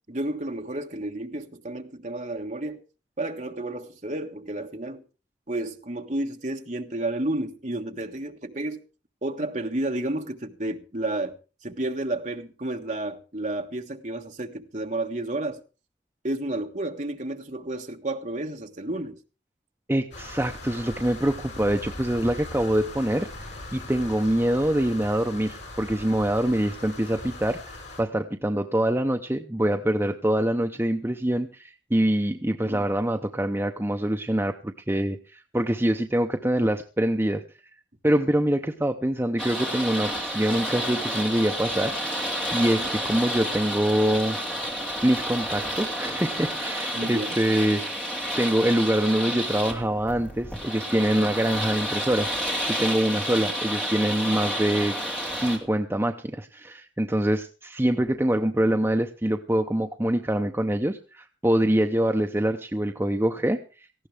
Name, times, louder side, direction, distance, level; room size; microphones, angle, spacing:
voice 1, 0.1-2.8 3.2-5.0 5.5-8.8 9.2-11.3 11.6-15.6 16.2-19.2 32.6-32.8 42.6-42.9 46.9-47.4, right 1 dB, 40° right, 1.5 m, -31 dB
voice 2, 19.9-23.3 23.7-37.4 38.0-44.4 45.0-47.8 48.4-54.9 55.3-63.6, right 1 dB, 10° right, 0.6 m, -25 dB
sound 1, 20.1-28.0, left 2 dB, 70° left, 7.3 m, -40 dB
sound 2, 39.4-55.6, equal, 5° left, 3.0 m, -30 dB
18.0 x 15.0 x 3.4 m
head